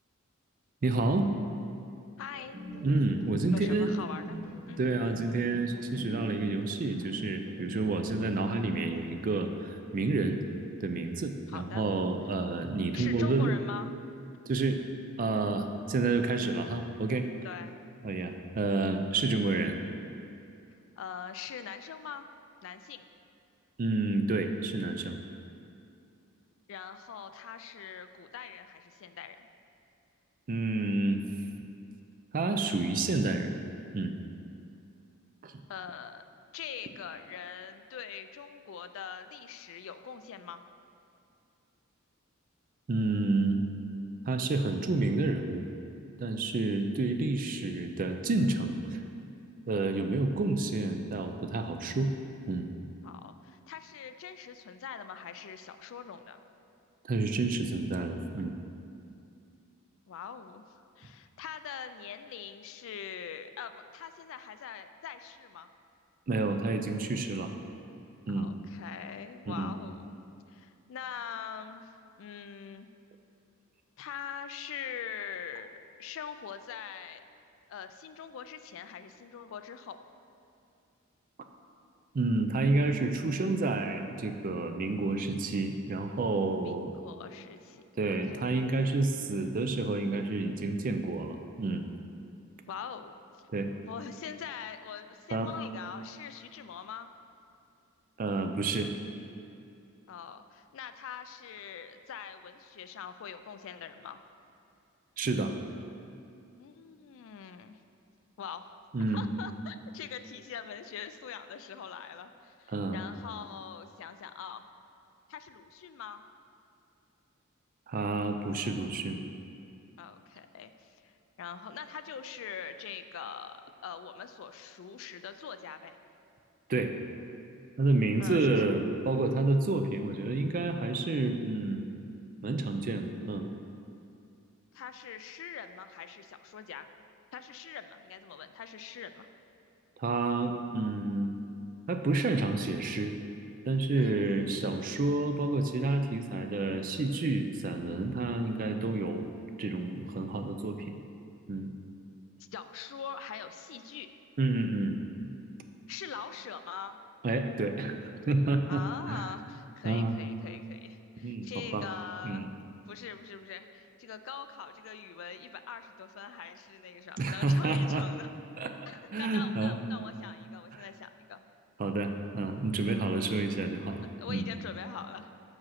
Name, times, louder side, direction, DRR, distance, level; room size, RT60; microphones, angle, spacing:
voice 1, 0.8-1.3 2.8-3.9 4.8-10.4 10.8-13.5 14.5-14.8 15.2-17.3 18.0-19.8 23.8-25.2 30.5-31.2 32.3-33.6 33.9-34.2 35.4-35.5 42.9-43.6 44.3-45.6 46.2-49.0 49.7-52.1 52.5-52.7 57.0-58.6 66.3-67.5 68.3-68.5 69.5-69.7 82.1-86.9 88.0-91.9 93.5-93.7 95.3-95.6 98.2-98.9 105.2-105.5 108.9-109.2 112.7-113.0 117.9-119.2 126.7-127.0 127.8-131.8 132.4-133.5 140.0-141.4 141.9-143.1 143.7-149.2 149.6-151.0 151.5-151.7 154.4-155.0 157.2-159.3 159.8-160.2 161.2-161.9 162.2-162.5 167.2-168.1 168.6-168.7 169.1-169.8 171.8-174.5, right 3 dB, 40° right, 7 dB, 0.4 m, -29 dB
voice 2, 2.2-2.6 3.5-4.4 4.7-4.9 11.5-11.9 12.9-13.9 17.4-17.8 21.0-22.2 22.6-23.0 26.7-29.5 35.7-36.2 36.5-40.6 53.0-56.4 60.1-65.7 68.3-70.2 70.5-71.9 72.2-72.9 74.0-77.2 77.7-80.0 86.6-88.4 92.7-93.1 93.9-97.1 100.1-104.2 106.6-107.8 108.4-108.8 109.1-114.6 115.3-116.2 120.0-123.6 123.8-126.0 128.2-128.7 134.7-136.9 137.3-139.3 144.0-144.7 152.4-154.1 155.9-157.0 158.7-162.5 162.9-168.3 168.9-171.4 172.8-173.0 174.2-175.3, left 7 dB, 65° left, 10 dB, 0.3 m, -43 dB
sound 1, 2.3-9.1, equal, 55° right, 1.2 m, -43 dB
6.3 x 4.9 x 5.7 m, 2.5 s
head